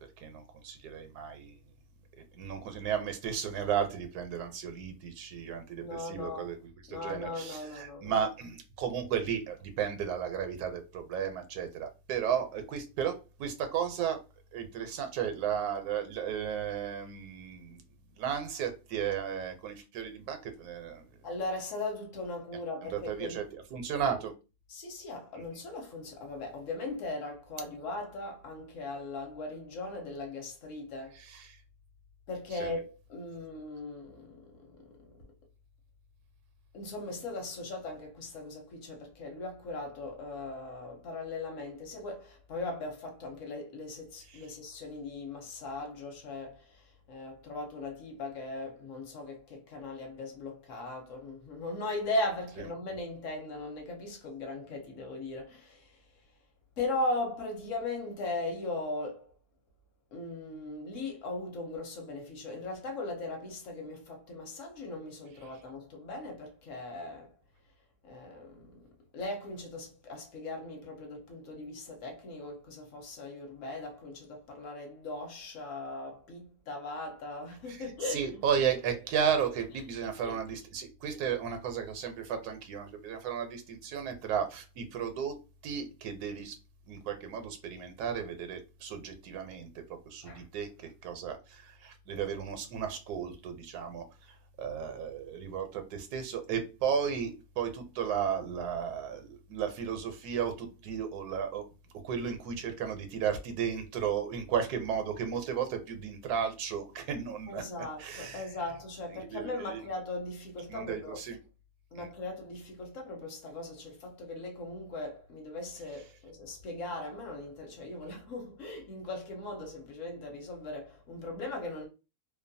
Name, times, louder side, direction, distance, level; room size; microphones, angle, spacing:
voice 1, 0.2-1.6 2.3-6.6 6.8-14.2 14.5-17.8 18.1-21.1 22.8-24.3 31.1-31.6 32.5-32.7 77.7-77.8 78.1-85.3 85.6-86.6 86.9-89.7 90.1-101.6 102.0-107.6 108.0-108.5 109.1-109.8 110.7-111.4 112.0-112.1, right 7 dB, 85° right, 1.1 m, -34 dB
voice 2, 5.8-6.5 6.9-8.1 21.2-23.4 24.7-31.2 32.3-35.2 36.7-56.0 56.8-59.3 60.1-67.3 68.0-78.4 80.2-80.4 90.2-90.5 107.5-111.2 111.9-121.9, left 2 dB, 65° left, 1.0 m, -39 dB
2.7 x 2.2 x 2.5 m
omnidirectional pair, 1.6 m